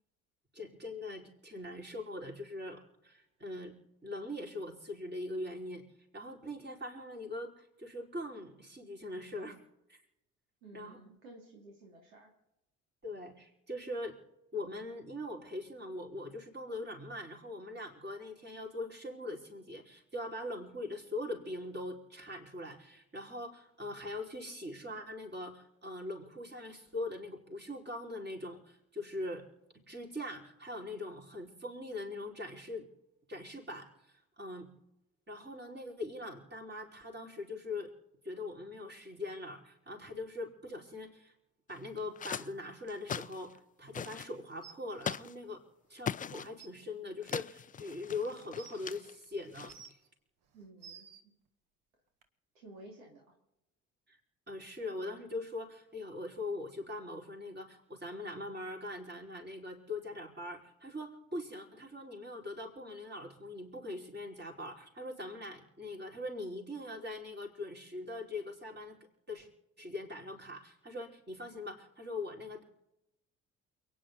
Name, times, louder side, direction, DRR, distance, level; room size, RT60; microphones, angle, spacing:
voice 1, 0.5-3.8 4.0-5.8 6.1-9.6 9.9-10.0 10.7-11.0 13.0-14.2 14.5-29.5 29.9-32.9 33.3-34.7 35.3-37.9 38.2-41.3 41.7-45.6 45.9-50.0 54.1-54.2 54.5-69.0 69.3-69.5 69.8-72.6, left 2 dB, 25° right, -1 dB, 5.1 m, -42 dB
voice 2, 10.6-12.3 50.5-51.3 52.5-53.4, right 2 dB, 75° right, 0 dB, 2.8 m, -54 dB
sound 1, 41.7-42.5 42.9-43.6 43.9-44.3 45.0-45.3 46.0-46.5 47.2-49.1 49.5-49.9, left 8 dB, 20° left, 0.5 m, -40 dB
sound 2, 44.6-45.2 46.2-46.3 46.6-46.7 47.3-47.4 48.2-48.8 49.4-50.1 50.6-51.2 52.2-52.3, right 7 dB, 55° right, 1.8 m, -52 dB
29.0 x 10.0 x 4.0 m, 0.89 s
figure-of-eight pair, 55°, 39 cm